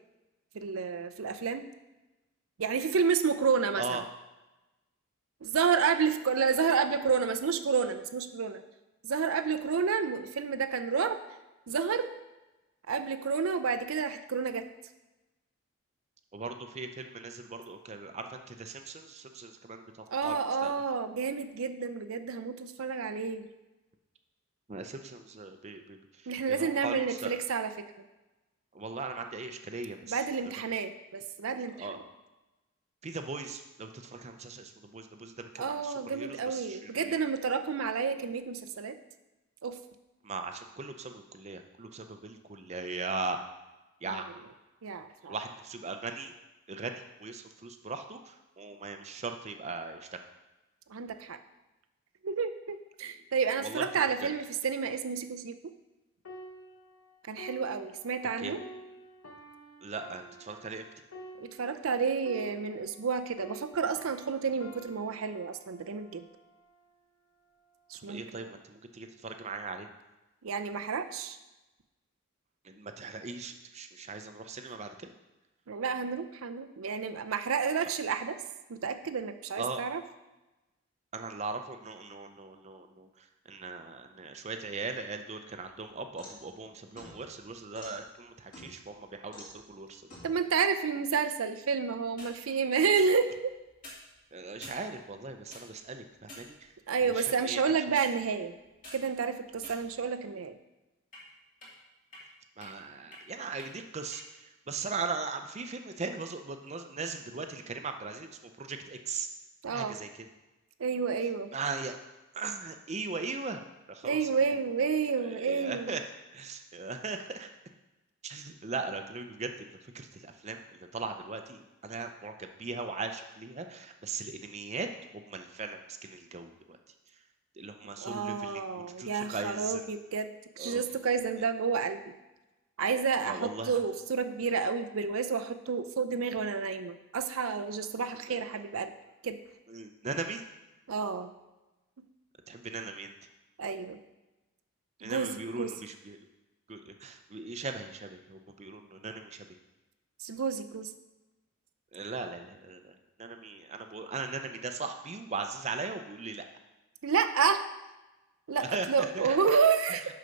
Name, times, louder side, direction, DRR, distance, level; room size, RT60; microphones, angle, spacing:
voice 1, 0.5-1.7 2.6-4.0 5.4-8.6 9.0-11.2 11.7-12.1 12.9-14.6 20.1-23.5 26.3-27.8 30.0-32.0 35.6-39.0 39.6-39.8 44.0-44.2 44.8-45.4 50.9-51.4 52.2-55.6 57.3-58.6 61.4-66.2 67.9-68.6 70.4-71.4 75.7-78.4 78.7-80.0 90.2-93.5 96.9-98.5 98.9-100.6 109.6-110.0 110.8-111.5 114.0-116.0 128.0-132.1 132.8-138.9 139.2-139.4 140.9-141.3 143.6-144.0 145.0-145.7 150.2-150.9 157.0-157.7 158.5-160.0, right 6 dB, 90° right, 10 dB, 0.5 m, -30 dB
voice 2, 6.5-6.9 16.3-20.7 24.7-26.0 26.5-27.3 28.7-30.2 31.8-32.0 33.0-37.2 40.2-43.4 44.0-44.3 45.3-46.3 46.7-50.1 53.6-54.1 58.4-58.5 59.8-60.9 68.1-69.9 72.6-75.1 79.6-79.8 81.1-83.1 83.5-90.0 94.3-96.5 97.0-97.7 102.6-109.3 109.7-110.3 111.5-112.0 112.3-113.6 113.9-114.3 115.2-116.0 116.3-117.5 118.2-119.5 119.9-120.6 120.9-124.9 125.1-126.8 127.6-128.6 129.0-129.8 130.6-130.8 133.3-133.7 138.3-138.4 139.7-140.4 142.5-143.1 145.0-146.2 146.7-149.4 151.9-156.4 158.6-159.6 159.9-160.0, right 4 dB, 30° right, 7 dB, 0.5 m, -39 dB
sound 1, 56.3-63.1 63.4-67.0 67.6-67.8, equal, 85° left, 1.2 m, -50 dB
Clock ticking, 85.8-86.5 87.0-88.0 88.5-89.0 89.3-89.6 90.1-90.3 92.0-92.3 92.9-93.1 93.7-94.0 94.6-94.8 95.5-95.6 96.2-96.5 97.2-97.3 98.0-98.1 98.6-99.0 99.6-100.1 101.1-101.2 101.6-101.7 102.1-102.2 102.6-102.7 103.1-103.2 103.6-103.7 104.1-104.2, left 1 dB, 40° left, 2.2 m, -47 dB
6.4 x 5.7 x 5.2 m, 1.0 s
head